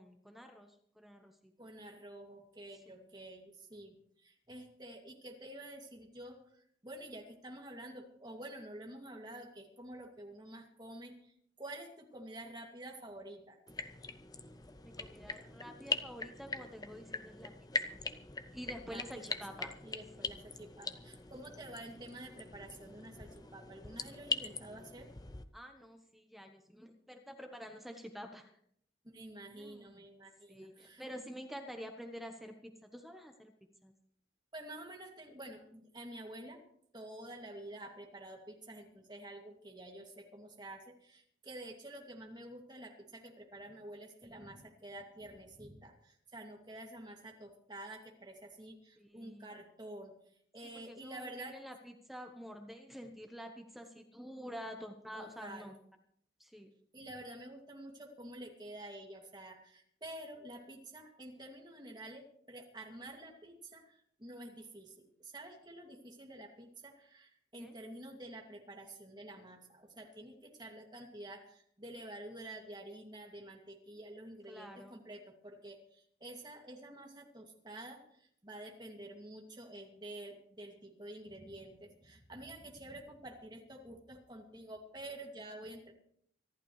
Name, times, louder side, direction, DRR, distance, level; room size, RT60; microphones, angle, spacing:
voice 1, 0.0-1.7 2.9-3.1 14.8-17.5 17.8-18.0 18.5-19.7 20.2-20.3 25.5-28.5 29.5-30.1 30.5-33.5 33.8-33.9 49.0-49.6 50.6-55.7 56.4-56.7 67.6-67.7 74.5-75.0, equal, ahead, 4 dB, 1.0 m, -48 dB
voice 2, 1.6-6.4 6.8-13.6 18.9-19.0 19.8-25.1 29.1-31.0 34.5-36.6 36.9-50.1 50.5-51.6 55.1-55.7 56.9-85.9, right 1 dB, 20° right, 1 dB, 2.4 m, -49 dB
sound 1, 13.7-25.4, left 4 dB, 20° left, 0.7 m, -42 dB
25.5 x 12.0 x 3.2 m, 0.66 s
head